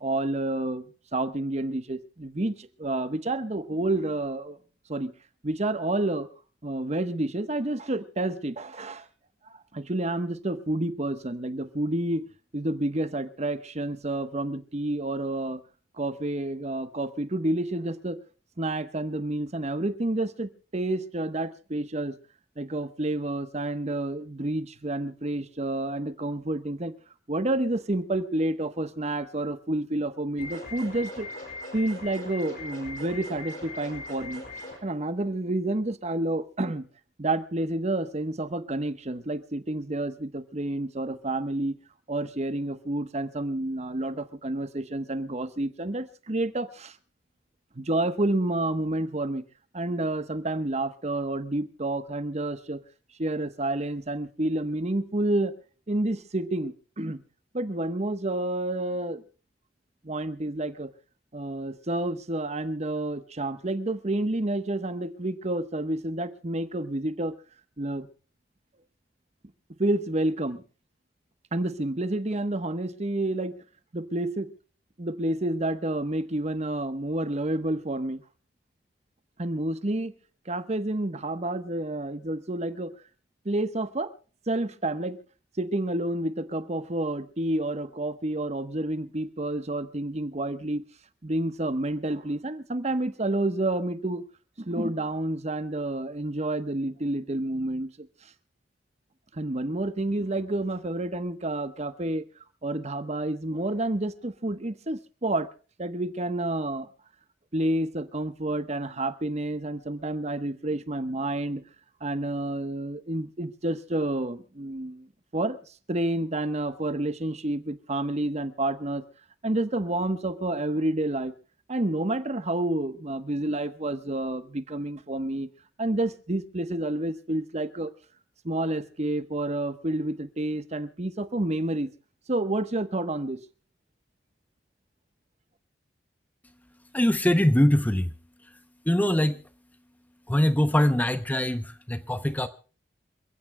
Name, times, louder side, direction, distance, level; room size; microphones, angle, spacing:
voice 1, 0.0-4.6 4.9-5.1 5.4-6.3 6.6-9.1 9.5-12.2 12.5-15.6 16.0-18.2 18.6-22.2 22.6-26.9 27.3-31.3 31.7-34.4 34.8-36.9 37.2-41.8 42.1-47.0 47.7-49.4 49.7-52.8 53.2-55.5 55.9-57.2 57.5-59.2 60.0-60.9 61.3-67.4 67.8-68.1 69.8-70.6 71.5-73.6 73.9-74.5 75.0-78.2 79.4-80.1 80.5-82.9 83.4-84.1 84.5-85.2 85.6-90.8 91.2-94.2 94.6-98.1 99.3-102.2 102.6-105.5 105.8-106.9 107.5-111.6 112.0-115.1 115.3-115.6 115.9-119.0 119.4-121.3 121.7-125.5 125.8-127.9 128.4-131.9 132.3-133.4, right 1 dB, 40° right, 1.1 m, -29 dB
sound 1, 30.4-34.8, left 2 dB, 50° left, 6.2 m, -39 dB
voice 2, 136.9-138.1 138.9-139.4 140.3-142.5, left 1 dB, 10° left, 0.6 m, -23 dB
28.0 x 15.5 x 2.2 m
head